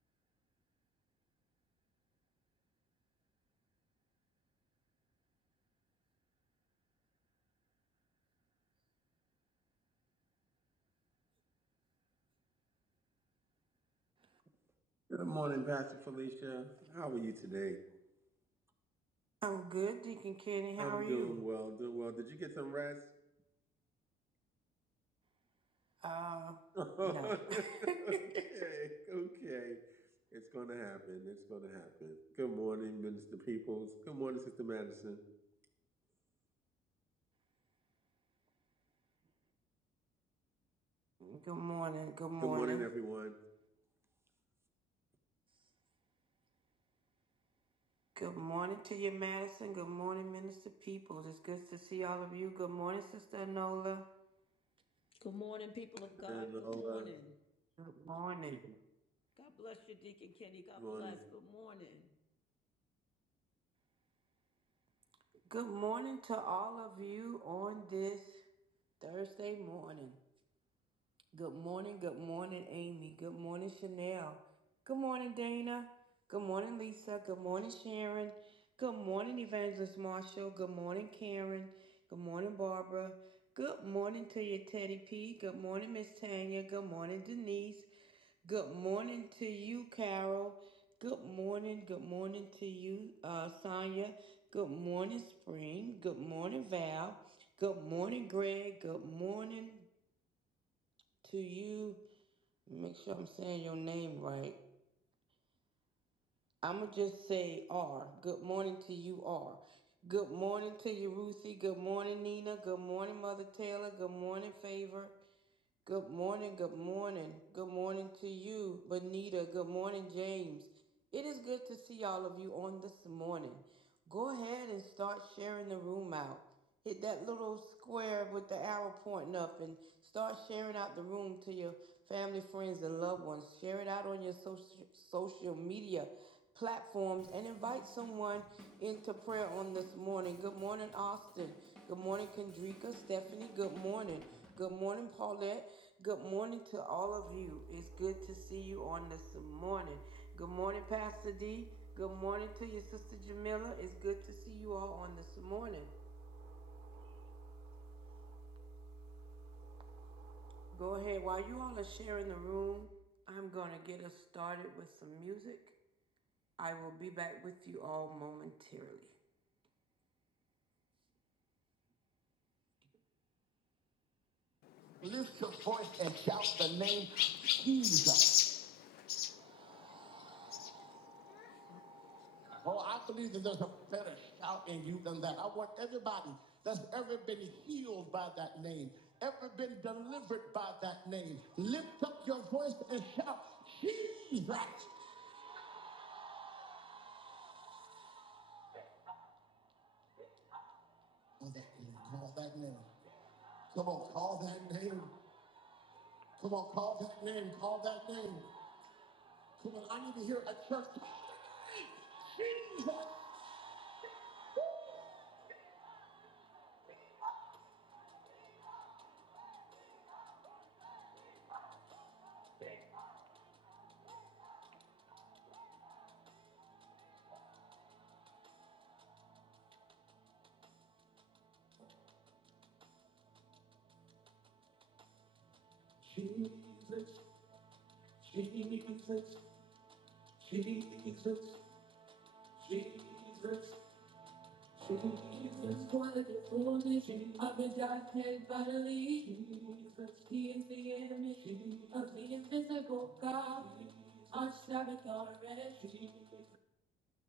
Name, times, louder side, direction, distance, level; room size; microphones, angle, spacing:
voice 1, 15.1-17.8 20.8-23.0 26.7-27.6 28.0-28.1 28.5-29.8 30.3-35.2 42.4-43.3 56.3-57.1 60.8-61.2, right 3 dB, 15° right, 1.2 m, -42 dB
voice 2, 19.4-21.4 26.0-26.6 27.0-28.4 41.2-42.9 48.2-54.1 57.8-58.8 65.5-68.4 69.0-70.2 71.3-74.4 74.9-75.9 76.3-99.9 101.2-102.0 102.7-104.6 106.6-115.1 115.9-120.7 121.1-126.4 126.8-151.7 152.0-155.9 160.7-162.9 163.3-165.6 166.6-169.1 175.0-256.6, right 6 dB, 30° right, 0.6 m, -43 dB
voice 3, 55.2-57.3 59.4-62.1, left 5 dB, 30° left, 0.8 m, -51 dB
Drum kit, 137.2-144.7, equal, 5° left, 1.8 m, -59 dB
sound 1, 147.0-162.9, right 3 dB, 85° right, 1.7 m, -53 dB
Chirp tweet, 175.0-179.3 180.5-180.7 181.4-181.5 181.7-181.8 183.1-183.2, left 14 dB, 65° left, 0.4 m, -34 dB
12.0 x 9.1 x 3.8 m
cardioid pair, 110°, 17 cm